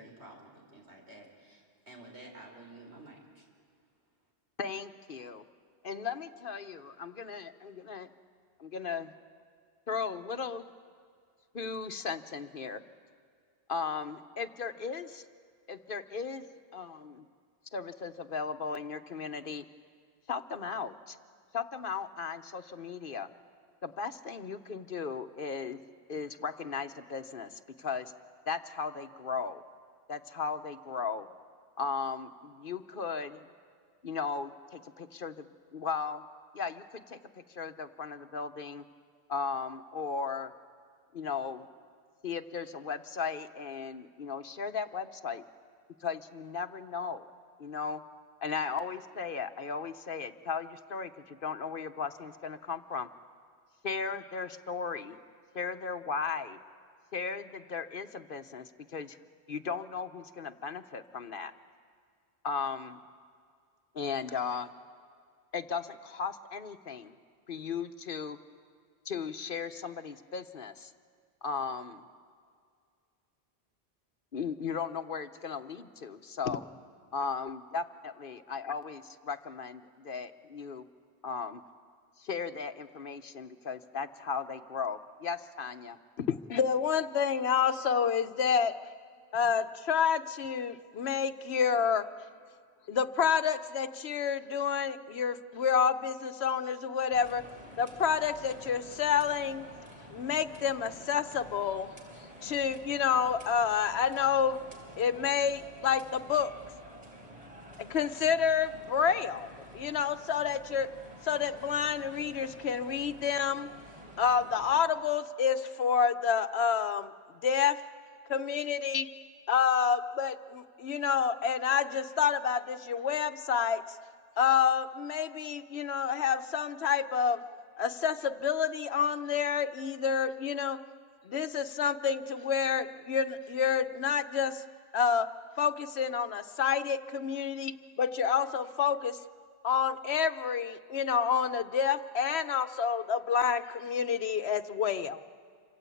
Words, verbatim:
any problems and things like that. And with that, I will use my mic. Thank you. And let me tell you, I'm gonna, I'm gonna, I'm gonna throw a little two cents in here. Um, if there is, if there is um, services available in your community, shout them out. Shout them out on social media. The best thing you can do is is recognize the business, because that's how they grow. That's how they grow. Um, you could, you know, take a picture of the, well, yeah, you could take a picture of the front of the building, um, or, you know, see if there's a website and, you know, share that website, because you never know, you know. And I always say it, I always say it, tell your story, because you don't know where your blessing is going to come from. Share their story, share their why, share that there is a business, because you don't know who's going to benefit from that. Um, and, uh, it doesn't cost anything for you to, to share somebody's business. Um, you, you don't know where it's going to lead to. So, um, definitely, I always recommend that you, um, share that information, because that's how they grow. Yes, Tanya. The one thing also is that uh, try to make your the products that you're doing, you're we're all business owners or whatever, the products that you're selling, make them accessible to, you know, uh I know it may, like the books, consider Braille, you know, so that you're so that blind readers can read them. Uh, the audibles is for the um, deaf community. Uh, but mm, you know, and I just thought about this. Your websites, uh, maybe, you know, have some type of accessibility on there. Either, you know, this is something to where you're you're not just uh focusing on a sighted community, but you're also focused on every, you know, on the deaf and also the blind community as well.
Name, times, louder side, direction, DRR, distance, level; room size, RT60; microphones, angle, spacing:
voice 1, 0.0-3.5, right 2 dB, 80° right, 1 dB, 5.0 m, -51 dB
voice 2, 4.6-5.4 5.8-8.1 8.6-9.1 9.9-10.6 11.5-12.8 13.7-15.2 15.7-16.4 16.7-17.3 17.7-19.6 20.3-21.2 21.5-23.3 23.8-25.8 26.1-28.1 28.5-29.6 30.1-31.3 31.8-33.4 34.0-36.2 36.5-38.8 39.3-40.5 41.1-41.7 42.2-45.4 46.0-47.3 47.6-48.0 48.4-53.1 53.8-55.2 55.5-56.6 57.1-59.2 59.5-61.5 62.4-63.0 63.9-64.7 65.5-67.2 67.5-68.4 69.1-70.9 71.4-72.0 74.3-76.6 77.1-80.8 81.2-81.6 82.2-86.0, left 5 dB, 55° left, 10 dB, 1.1 m, -36 dB
voice 3, 86.2-88.7 89.3-92.1 92.9-97.4 97.8-99.7 100.1-101.9 102.4-104.6 105.0-106.5 107.8-110.9 111.2-113.7 114.2-117.1 117.4-117.8 118.3-119.1 119.5-123.8 124.4-127.4 127.8-130.8 131.3-134.6 134.9-135.3 135.6-139.2 139.6-145.2, left 7 dB, 75° left, 11 dB, 1.1 m, -28 dB
sound 1, 97.1-114.8, equal, 35° right, 3.9 m, -50 dB
27.5 x 25.0 x 8.4 m, 2.1 s
omnidirectional pair, 1.1 m